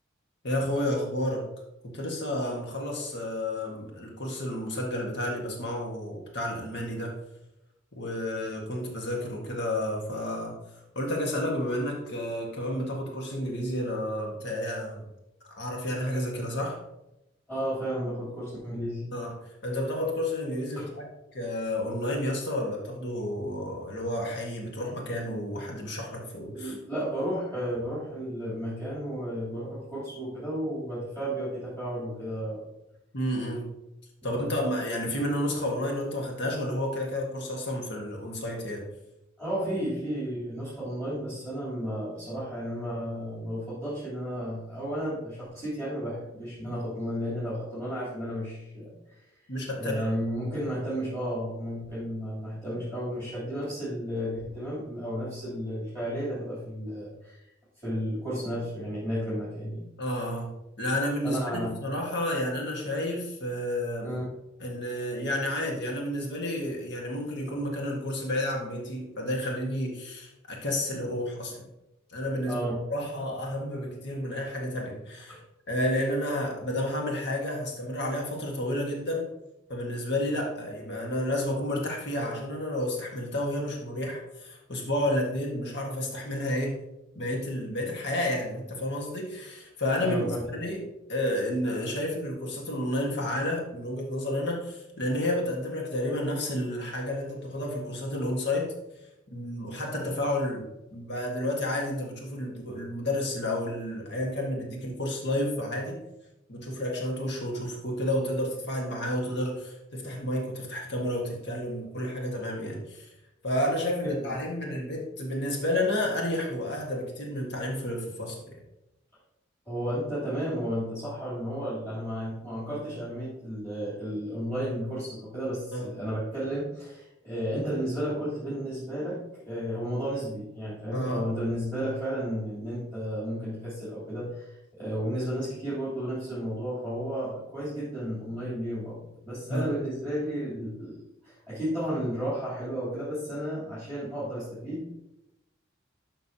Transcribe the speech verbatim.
يا اخويا اخبارك؟ كنت لسه مخلص آه، الكورس المسجل بتاعي اللي بسمعه بتاع الالماني ده، وكنت بذاكر وكده، فقلت اجي اسالك بما انك آه، كمان بتاخد كورس انجليزي. انا بتاع اعرف يعني حاجه زي كده، صح؟ اه، فعلا باخد كورس انجليزي. اه، انت بتاخد كورس الانجليزي بتاعك آه، اونلاين يا اسطى، ولا بتاخده اللي هو حقيقي بتروح مكان وحد بيشرح لك في؟ لا، بروح آه، بروح المكان وبروح الكورس وكده، وبتفاعل، بيبقى فيه تفاعل وكده. امم طب انت ما- يعني في منه نسخه اونلاين وانت ما خدتهاش، ولا هو كده كده الكورس اصلا في الاون سايت يعني؟ اه، في في نسخة اونلاين، بس انا ما بصراحة يعني ما ما بفضلش ان انا، او انا شخصيتي يعني ما بحبش ان انا اخد اونلاين، لان لو خدت اونلاين عارف ان انا مش مش هتتابع. يعني ممكن ما اهتمش اه ممكن ما ما اهتمش، او مش هديله نفس ال- الاهتمام او نفس ال- الفعالية اللي هتبقى في ال- في الكورس نفسه، يعني هناك في المكان يعني. اه، لا انا بالنسبه لي انا بصراحه يعني انا شايف آه مم. ان يعني عادي. انا بالنسبه لي يعني ممكن يكون مكان الكورس بعيد عن بيتي، فده يخليني اكسل اروح اصلا. انا بالنسبه لي اه، الراحه اهم بكتير من اي حاجه تانية. آه لان انا ما دام هعمل حاجه هستمر عليها فتره طويله جدا، فبالنسبه لي لا، يبقى انا لازم اكون مرتاح فيها، عشان انا لو استحملتها وهي مش مريحه اسبوع ولا اتنين مش هعرف استحملها ايه بقيه ال... بقيه الحياه، يعني انت فاهم قصدي. فانا اه، بالنسبه فاهم. لي آه ان شايف ان الكورسات الاونلاين فعاله من وجهه نظري انا، لان هي بتقدم لك تقريبا نفس الحاجه اللي انت بتاخدها في الكورسات الاون سايت. مم، وحتى التفاعل بقى دلوقتي عادي، انت بتشوف الد- المدرس اللي- او ال- ايا كان اللي بيديك الكورس لايف عادي، بتشوف رياكشنات وشه وتشوف كده، وتقدر تتفاعل معاه، وتقدر تفتح المايك وتفتح الكاميرا وتتكلم، وكل حاجة تمام يعني. فأنا شايف إن التعليم من البيت بالنسبة لنا أريح وأهدى بكتير من التعليم في في الفصل يعني. هو انت تمام، هو انت صح ان هو انا ما ما انكرتش اهميه ال- الاونلاين كورسز وكده، بس اه. انا بتكلم. آه، انت بالنسبه لك قلت بالنسبه لك، آه، هو موضوع نسبي يعني، فاهم؟ هو اه. انت بالنسبه لك فعلا ان انت ممكن تكسل او كده. آه، وبالنسبه لناس كتير برضو نفس الموضوع، فهو كويس جدا اونلاين ليهم او كده. بس انا اه. بالنسبه لي ال- اكيد طبعا الراحه حلوه وكده، بس انا عشان اقدر استفيد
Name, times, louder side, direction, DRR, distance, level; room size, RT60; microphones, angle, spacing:
voice 1, 0.4-1.4 1.8-7.1 8.0-10.5 10.9-15.1 15.5-16.8 19.1-21.1 21.3-26.7 33.1-33.6 34.2-38.8 49.5-50.1 60.0-60.5 60.8-64.1 64.6-71.6 72.1-72.6 72.9-75.4 75.7-79.3 79.7-86.8 87.1-90.8 91.1-98.7 99.3-100.6 100.9-106.0 106.5-113.1 113.4-118.6 125.7-125.9 130.9-131.2 139.5-139.7, left 1 dB, 60° left, -1 dB, 1.7 m, -31 dB
voice 2, 17.5-19.1 20.8-20.9 26.5-32.6 34.2-34.5 39.4-49.2 49.7-57.4 57.8-59.8 61.2-61.8 64.0-64.2 72.5-72.8 75.3-75.4 90.0-90.5 114.0-114.3 119.7-139.0 139.2-141.0 141.2-144.9, equal, 10° left, -11 dB, 3.3 m, -33 dB
11.5 x 6.1 x 2.9 m, 0.90 s
head